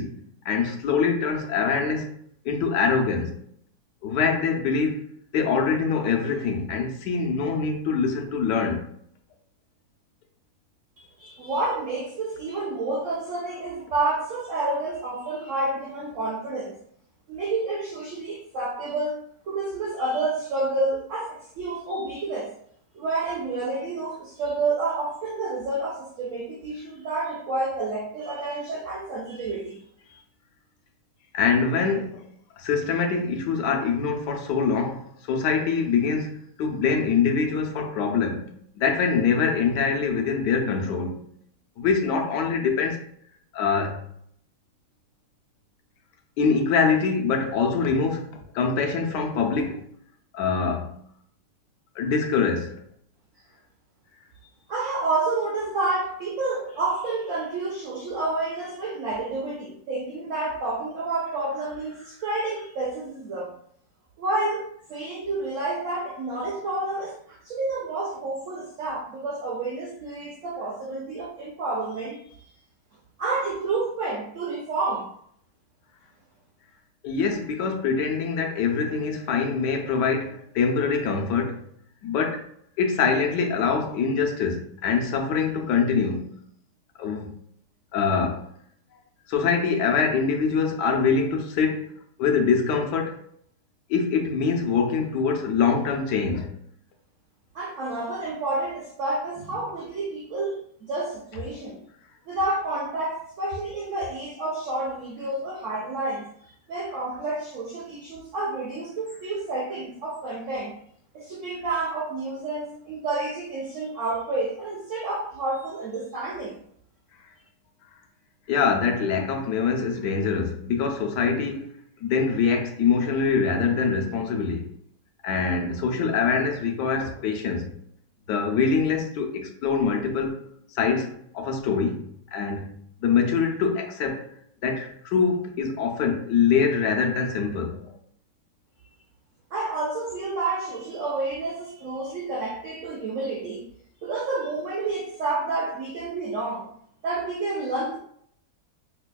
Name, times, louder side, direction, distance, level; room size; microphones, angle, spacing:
voice 1, 0.0-2.1 2.4-3.3 4.0-5.0 5.3-8.8 31.3-32.3 32.6-38.5 38.8-41.2 41.8-43.0 43.5-44.0 46.4-49.8 50.3-51.0 52.0-52.8 77.0-81.6 82.0-82.4 82.8-86.3 87.0-87.3 87.9-88.4 89.3-91.9 92.2-93.2 93.9-96.5 118.5-121.7 122.0-124.7 125.2-127.7 128.3-130.4 130.7-132.0 132.3-134.3 134.6-137.8, left 5 dB, 80° left, 1.2 m, -24 dB
voice 2, 11.0-16.8 17.3-19.2 19.5-22.5 22.9-30.2 54.4-63.6 64.2-72.5 73.2-75.1 97.5-100.6 100.9-101.8 102.3-106.3 106.7-110.8 111.1-116.6 139.5-143.6 144.0-146.7 147.0-148.0, right 2 dB, 70° right, 0.7 m, -29 dB
5.0 x 2.2 x 2.2 m
omnidirectional pair, 1.9 m